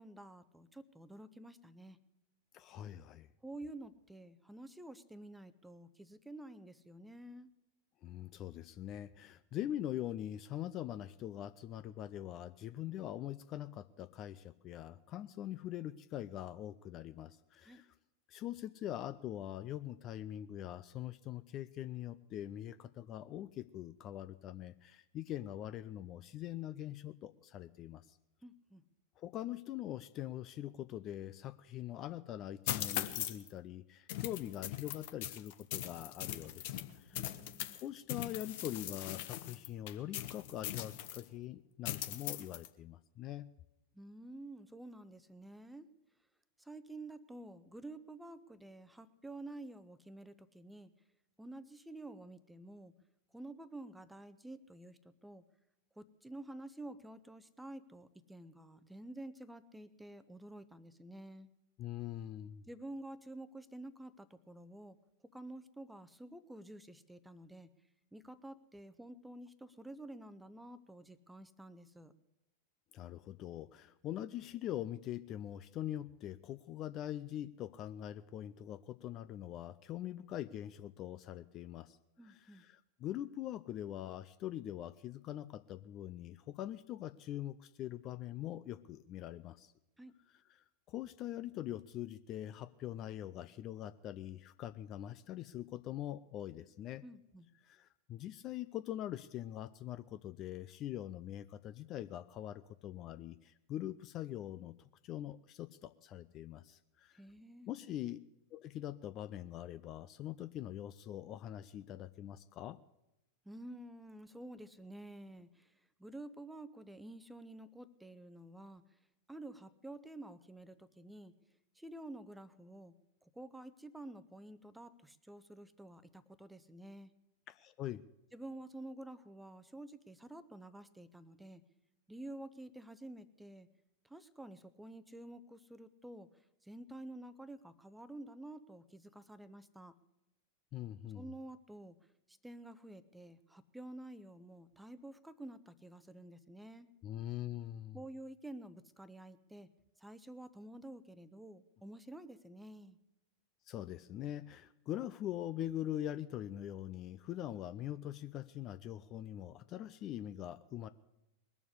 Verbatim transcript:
んだとちょっと驚きましたね。はいはい。こういうのって話をしてみないと気づけないんですよね。うん、そうですね。ゼミのように様々な人が集まる場では、自分では思いつかなかった解釈や感想に触れる機会が多くなります。はい。小説やアートは読むタイミングやその人の経験によって見え方が大きく変わるため、意見が割れるのも自然な現象とされています。うんうん。他の人の視点を知ることで作品の新たな一面に気づいたり、興味が広がったりすることがあるようです。こうしたやりとりが作品をより深く味わうきっかけになるとも言われていますね。うーん、そうなんですね。最近だとグループワークで発表内容を決めるときに同じ資料を見てもこの部分が大事という人とこっちの話を強調したいと意見が全然違っていて驚いたんですね。うーん。自分が注目してなかったところを他の人がすごく重視していたので見方って本当に人それぞれなんだなぁと実感したんです。なるほど。同じ資料を見ていても、人によってここが大事と考えるポイントが異なるのは興味深い現象とされています。うんうん。グループワークでは一人では気づかなかった部分に他の人が注目している場面もよく見られます。はい。こうしたやりとりを通じて発表内容が広がったり、深みが増したりすることも多いですね。うんうん。実際異なる視点が集まることで資料の見え方自体が変わることもあり、グループ作業の特徴の一つとされています。へえ。もし、印象的だった場面があれば、その時の様子をお話しいただけますか？うーん、そうですね。グループワークで印象に残っているのは、ある発表テーマを決めるときに、資料のグラフをここが一番のポイントだと主張する人がいたことですね。はい。自分はそのグラフは正直さらっと流していたので、理由を聞いて初めて、確かにそこに注目すると全体の流れが変わるんだなと気づかされました。うんうそん。の後、視点が増えて発表内容もだいぶ深くなった気がするんですね。うーん。こういう意見のぶつかり合いって最初は戸惑うけれど面白いですね。そうですね。グラフを巡るやり取りのように、普段は見落としがちな情報にも新しい意味が生まれ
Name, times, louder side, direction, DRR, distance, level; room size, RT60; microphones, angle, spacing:
voice 1, 0.0-2.0 3.4-7.5 17.6-17.8 28.4-28.8 37.1-37.8 43.9-45.9 46.6-50.9 51.4-52.9 53.3-55.4 56.0-61.5 62.7-65.0 65.3-67.7 68.1-72.1 82.2-82.6 90.0-90.1 97.0-97.5 107.1-107.7 113.4-115.7 116.0-118.8 119.3-121.3 121.7-122.9 123.2-127.1 128.3-131.6 132.1-133.7 134.0-136.3 136.6-140.0 141.1-142.0 142.3-146.9 147.9-149.7 150.0-153.0, right 1 dB, 5° right, 13 dB, 0.8 m, -50 dB
voice 2, 2.5-3.3 8.0-17.9 18.3-28.2 29.2-37.3 37.7-43.5 61.8-62.7 72.9-82.0 82.2-89.7 90.5-97.0 97.6-107.2 107.7-108.2 108.5-112.8 127.5-128.0 140.7-141.3 147.0-148.0 153.7-160.9, left 12 dB, 35° left, 13 dB, 0.5 m, -43 dB
sound 1, 32.7-33.5 34.1-37.8 38.1-41.2 41.8-42.7, left 13 dB, 50° left, 0.8 m, -40 dB
20.5 x 7.1 x 8.1 m, 0.90 s
figure-of-eight pair, 90°, 0 cm